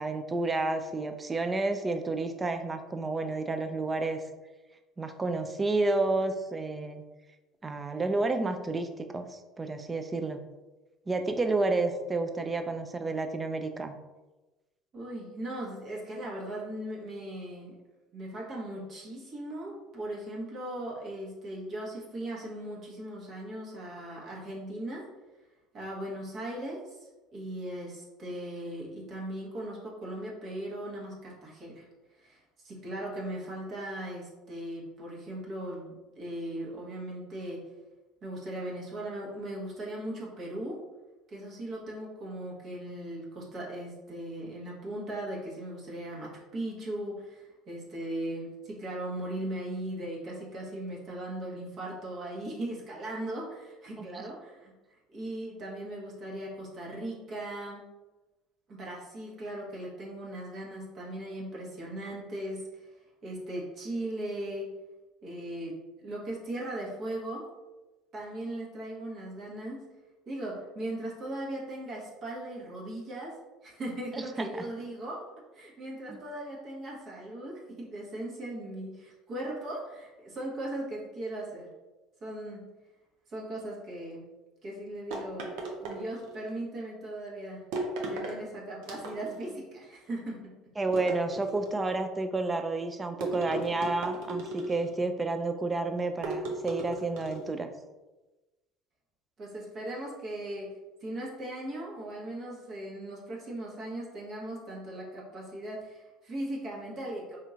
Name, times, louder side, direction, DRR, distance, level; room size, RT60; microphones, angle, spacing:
voice 1, 0.0-4.2 5.0-7.0 7.6-10.4 11.1-14.0 54.0-54.2 74.1-74.7 76.1-76.2 90.8-97.7, right 3 dB, 25° right, 7 dB, 0.4 m, -30 dB
voice 2, 14.9-17.7 18.1-25.1 25.7-26.9 27.3-31.9 32.2-37.6 38.2-40.8 41.3-54.7 55.1-57.8 58.7-62.6 63.2-64.7 65.2-65.7 66.0-67.5 68.1-69.9 70.3-73.4 73.6-81.7 82.2-82.6 83.3-84.2 84.6-87.6 88.1-90.5 99.4-100.7 101.0-107.4, right 1 dB, 50° right, -3 dB, 1.2 m, -38 dB
sound 1, 85.1-86.5 87.7-88.4 88.8-89.5 90.9-91.8 93.2-95.0 96.2-97.5, right 2 dB, 70° right, 0.6 m, -36 dB
4.3 x 2.9 x 2.4 m, 1.1 s
hypercardioid pair, 75°, 0 cm